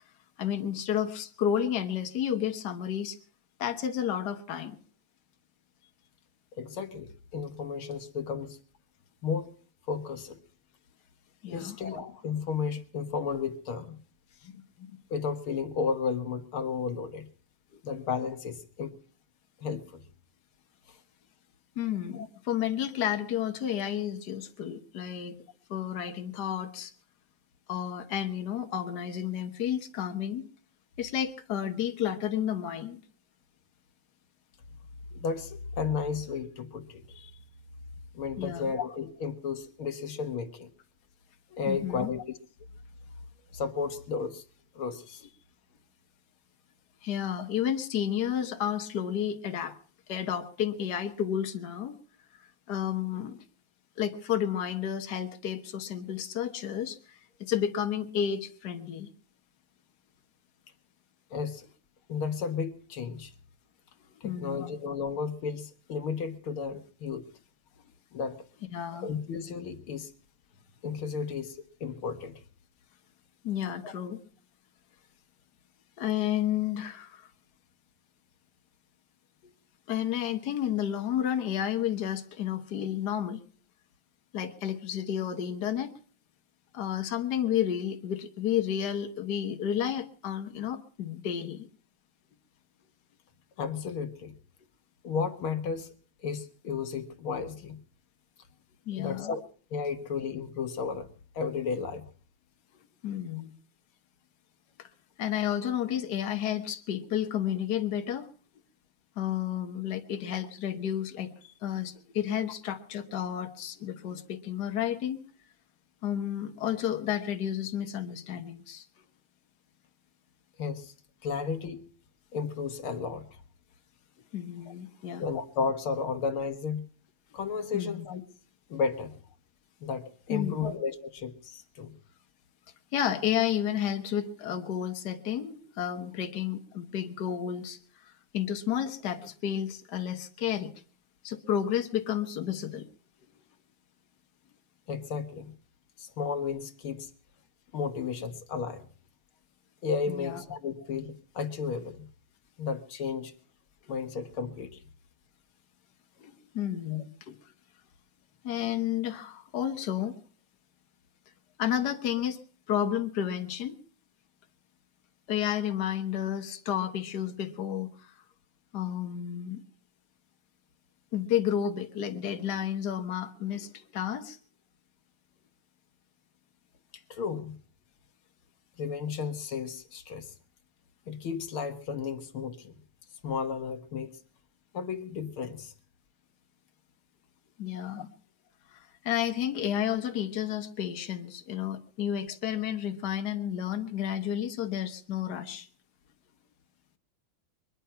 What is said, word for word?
I mean, instead of scrolling endlessly, you get summaries. That saves a lot of time. Exactly. Information becomes more focused. You Yeah. stay information informed with uh, without feeling overwhelmed or overloaded. That balance is im- helpful. Hmm. For mental clarity, also A I is useful, like for writing thoughts or and you know organizing them feels calming. It's like uh, decluttering the mind. That's a nice way to put it. Mental Yeah. clarity improves decision making. A I Mm-hmm. qualities supports those process. Yeah. Even seniors are slowly adapt adopting A I tools now. Um, like for reminders, health tips, or simple searches, it's a becoming age friendly. Yes, that's a big change. Technology no longer feels limited to the youth. That Yeah. inclusively is inclusivity is important. Yeah. True. And And I think in the long run, A I will just, you know, feel normal, like electricity or the internet. Uh, something we really, we, we real, we rely on, you know, daily. Absolutely. What matters is use it wisely. That's Yeah. how A I truly improves our everyday life. And I also notice A I helps people communicate better. Um, like it helps reduce, like uh, it helps structure thoughts before speaking or writing. Um, also, that reduces misunderstandings. Yes, clarity improves a lot. Yeah. When thoughts are organized, conversation feels better. That improve relationships too. Yeah, A I even helps with uh, goal setting, um, breaking big goals into small steps feels uh, less scary. So progress becomes visible. Exactly. Small wins keeps motivations alive. A I Yeah. makes you feel achievable. That change mindset completely. And also, another thing is problem prevention. A I reminders stop issues before um, they grow big, like deadlines or ma- missed tasks. True. Prevention saves stress. It keeps life running smoothly. Small alert makes a big difference. Yeah. And I think A I also teaches us patience. You know, you experiment, refine, and learn gradually, so there's no rush.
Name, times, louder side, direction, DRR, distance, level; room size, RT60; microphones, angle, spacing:
voice 1, 0.4-3.2 3.6-4.8 11.4-11.7 21.7-25.4 25.7-26.9 27.7-30.4 31.0-33.0 38.4-38.7 41.7-42.1 47.0-49.8 50.1-52.0 52.7-53.4 54.0-59.1 64.2-64.7 68.7-69.1 73.4-74.2 76.0-77.3 79.4-79.5 79.9-83.4 84.3-85.9 86.7-91.7 98.9-99.3 103.0-103.5 104.8-104.9 105.2-108.3 109.2-115.2 116.0-118.8 124.3-125.2 127.7-128.2 130.3-130.8 132.9-137.8 138.3-140.7 141.2-142.9 150.1-150.4 156.2-157.3 158.4-160.2 161.6-162.4 162.7-163.7 165.3-168.1 168.7-169.6 171.1-174.4 187.6-188.1 188.7-195.7, left 10 dB, 55° left, 5 dB, 1.8 m, -31 dB
voice 2, 6.6-8.6 9.2-9.5 9.9-10.4 11.5-14.0 14.4-17.3 17.8-19.0 19.6-20.0 20.9-21.0 22.1-22.3 35.1-37.3 38.1-40.7 41.5-42.2 43.5-44.4 44.8-45.3 61.3-61.7 62.1-63.3 64.2-67.2 68.1-68.4 69.0-70.1 70.8-72.4 73.8-74.0 93.6-94.3 95.0-95.9 96.2-97.8 99.0-99.4 99.7-101.1 101.3-102.1 120.6-120.9 121.2-121.8 122.3-123.4 124.7-124.8 125.2-126.9 127.3-128.2 128.7-129.2 129.8-131.9 144.9-145.5 146.0-147.1 147.7-148.9 149.8-152.1 152.6-153.3 153.9-154.8 177.1-177.6 178.8-180.3 181.1-182.8 183.2-184.2 184.7-185.7, left 5 dB, 75° left, 8 dB, 2.1 m, -33 dB
22.5 x 11.0 x 5.7 m, 0.43 s
omnidirectional pair, 2.3 m